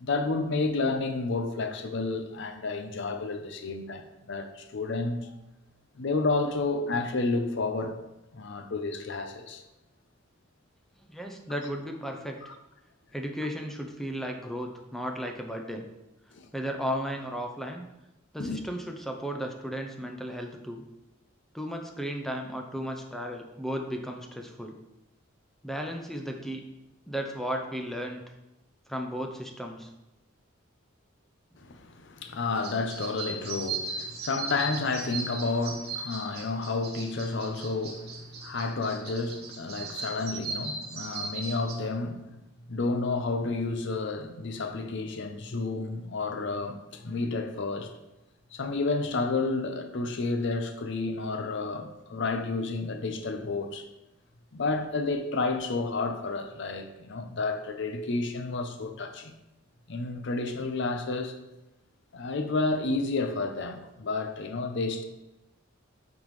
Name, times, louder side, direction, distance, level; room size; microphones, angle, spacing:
voice 1, 0.0-5.3 5.9-8.0 8.3-9.6 12.4-12.5 16.3-16.5 18.4-18.6 31.6-42.4 42.7-47.9 48.5-53.9 54.5-59.3 59.9-61.4 62.1-65.0, left 3 dB, 60° left, 0.6 m, -31 dB
voice 2, 11.0-12.4 13.1-15.9 16.5-17.8 18.3-20.8 21.5-24.8 25.6-26.6 27.1-28.2 28.9-29.9, equal, ahead, 0.6 m, -35 dB
sound 1, 32.6-41.7, right 3 dB, 50° right, 1.0 m, -37 dB
8.7 x 3.8 x 3.1 m
head